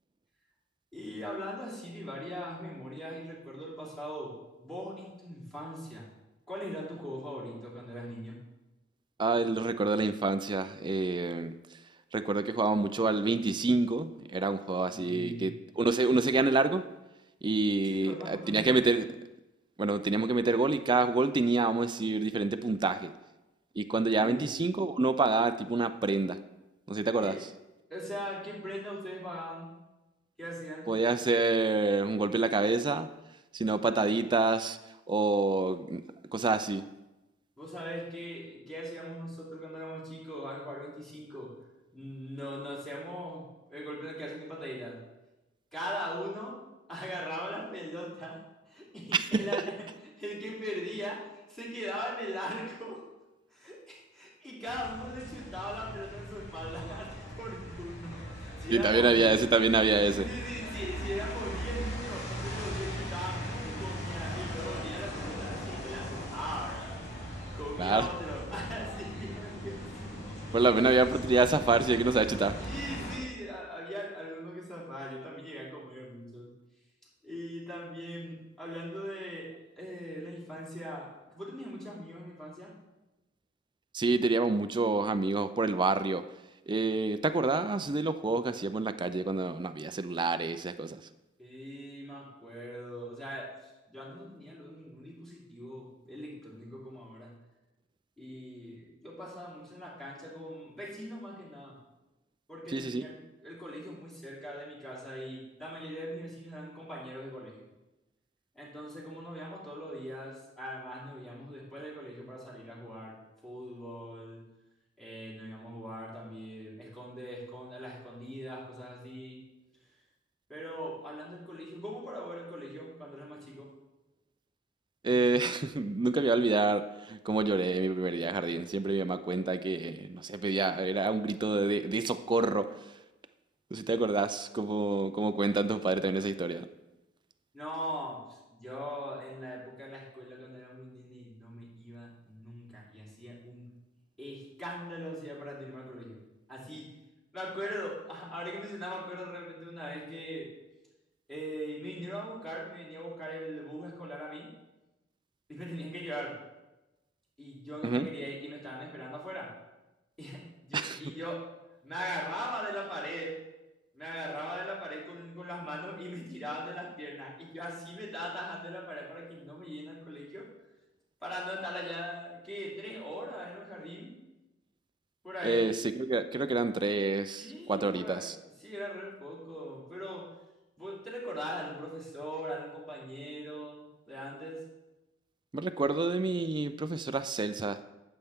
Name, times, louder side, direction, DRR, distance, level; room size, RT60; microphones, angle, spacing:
voice 1, 0.9-6.1 6.5-8.4 14.9-15.5 17.9-18.8 24.2-24.5 27.2-27.5 27.9-29.7 30.4-30.9 37.6-41.5 41.9-45.0 45.7-46.6 46.9-48.4 48.7-53.0 53.5-59.4 60.0-66.9 67.5-70.2 72.6-76.5 77.2-81.1 81.3-82.7 91.4-97.3 98.2-101.8 102.5-107.6 108.5-113.1 113.4-114.4 115.0-119.4 120.5-123.7 137.5-143.6 144.2-146.2 146.5-146.9 147.3-150.5 151.3-154.5 155.5-156.4 157.4-159.5 160.2-161.4 161.8-163.4 163.9-170.5 171.2-174.1 175.2-175.8 177.4-180.3 180.8-184.6, equal, ahead, -6 dB, 3.1 m, -40 dB
voice 2, 9.2-11.5 12.1-16.8 17.4-19.1 19.8-23.1 23.8-26.4 26.9-27.3 30.9-33.1 33.5-34.8 35.1-36.0 36.3-36.8 49.1-49.6 58.7-60.3 67.8-68.1 70.5-72.6 83.9-86.2 86.7-91.0 102.7-103.1 125.0-132.7 133.7-136.6 157.8-158.1 160.7-161.0 175.4-178.3 185.5-187.8, right 3 dB, 25° right, 12 dB, 0.4 m, -28 dB
sound 1, 54.7-73.2, equal, 40° left, 2.2 m, -39 dB
13.0 x 8.0 x 3.6 m, 1.0 s
head